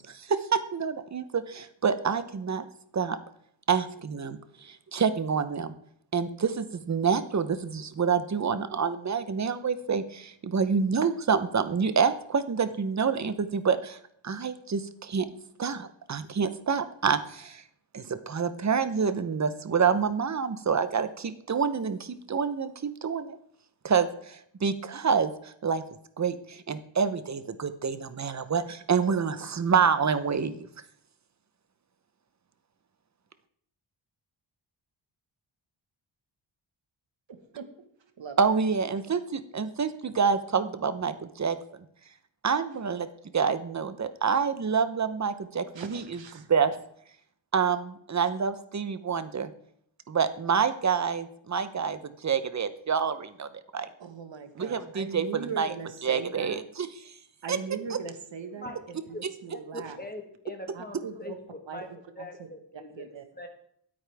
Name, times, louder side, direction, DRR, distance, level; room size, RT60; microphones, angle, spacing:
voice 1, 0.0-2.7 2.9-3.2 3.7-5.7 6.1-14.0 14.2-15.3 15.6-17.6 17.9-23.4 23.8-25.8 26.2-30.6 38.4-41.6 42.4-43.1 43.3-46.0 46.3-46.7 47.5-49.5 50.1-53.9 54.6-55.7 56.0-56.9 57.5-57.6, right 6 dB, 35° right, 12 dB, 0.8 m, -27 dB
voice 2, 37.3-37.7 38.2-38.6 45.7-46.5 54.0-56.6 57.4-60.0 60.7-61.4 61.7-62.5 62.7-63.2, right 6 dB, 65° right, 7 dB, 1.5 m, -40 dB
voice 3, 59.7-61.9 62.1-63.1 63.3-63.5, left 1 dB, 20° left, 5 dB, 1.4 m, -41 dB
23.0 x 8.8 x 3.5 m, 0.67 s
wide cardioid pair, 155°, 47 cm